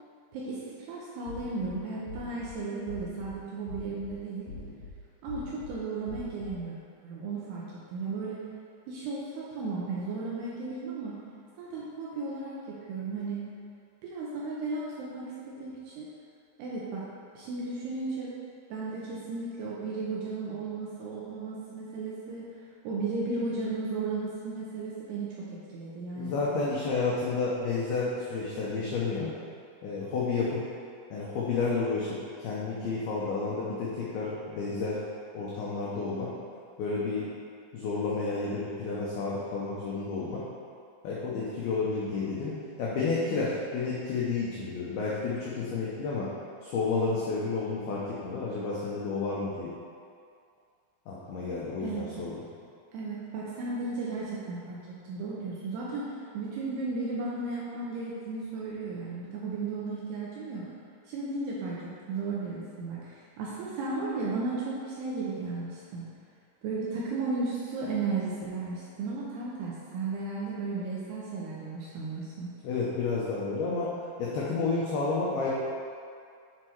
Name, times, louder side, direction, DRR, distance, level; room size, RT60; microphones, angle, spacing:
voice 1, 0.3-4.6 5.2-6.8 7.0-7.6 7.9-8.4 8.9-11.2 11.6-13.4 14.0-16.1 16.6-17.0 17.4-18.3 18.7-22.5 22.8-26.4 51.8-52.0 52.9-60.7 61.1-66.1 66.6-72.5, right 3 dB, 80° right, -6 dB, 2.5 m, -35 dB
sound 1, 1.2-1.7 2.1-2.5 2.9-3.3 3.7-4.1 4.5-4.9 5.3-5.7 6.1-6.5, left 3 dB, 65° left, 1.4 m, -43 dB
voice 2, 26.2-29.3 29.8-30.6 31.1-35.0 35.3-36.3 36.8-37.3 37.7-40.4 41.0-46.3 46.6-49.7 51.1-52.3 72.6-73.9 74.2-75.5, left 4 dB, 85° left, -6 dB, 2.1 m, -31 dB
8.1 x 4.5 x 4.6 m, 2.3 s
omnidirectional pair, 5.5 m